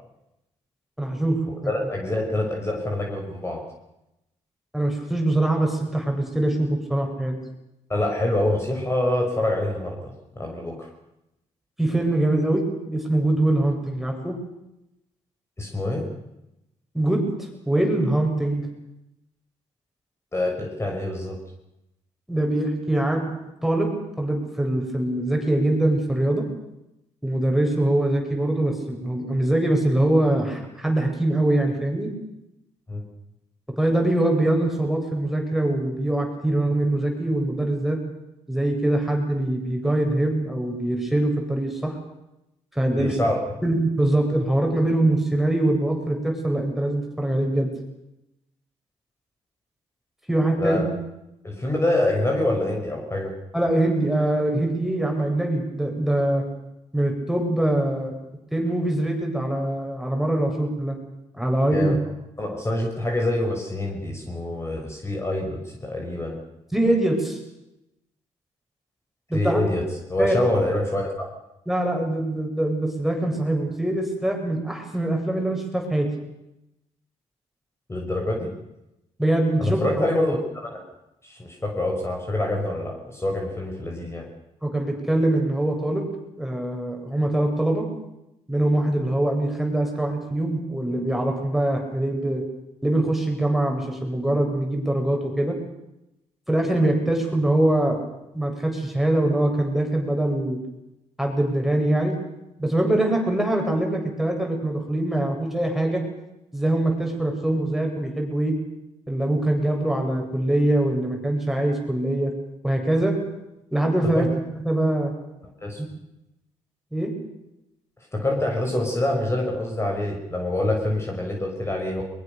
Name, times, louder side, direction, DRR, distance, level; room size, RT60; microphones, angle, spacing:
voice 1, 1.0-1.4 4.7-7.4 11.8-12.6 12.9-14.4 16.9-17.3 17.7-18.7 22.3-23.9 24.2-26.4 27.2-32.1 33.8-38.0 38.5-41.9 42.8-43.2 43.6-47.7 50.3-50.9 53.5-56.4 56.9-58.1 58.5-61.0 61.4-61.9 66.7-67.4 69.3-69.6 70.2-70.4 71.7-76.1 79.2-79.8 84.6-86.1 86.4-87.9 88.5-92.4 92.8-95.6 96.5-98.0 98.3-100.6 101.2-102.2 102.6-106.0 106.5-108.5 109.1-112.3 112.6-113.1 113.7-114.3 114.6-115.1 116.9-117.1, right 1 dB, ahead, 2 dB, 7.7 m, -23 dB
voice 2, 1.7-3.6 7.9-10.9 15.6-16.1 20.3-21.4 32.9-33.0 43.0-43.5 50.6-50.9 51.4-53.3 61.7-62.0 62.4-66.4 69.3-69.8 70.1-71.2 77.9-78.5 79.6-80.8 81.2-84.3 114.1-114.3 115.6-115.8 118.1-122.0, left 1 dB, 20° left, 1 dB, 6.5 m, -26 dB
22.5 x 22.5 x 7.0 m, 0.88 s
supercardioid pair, 65°, 13 cm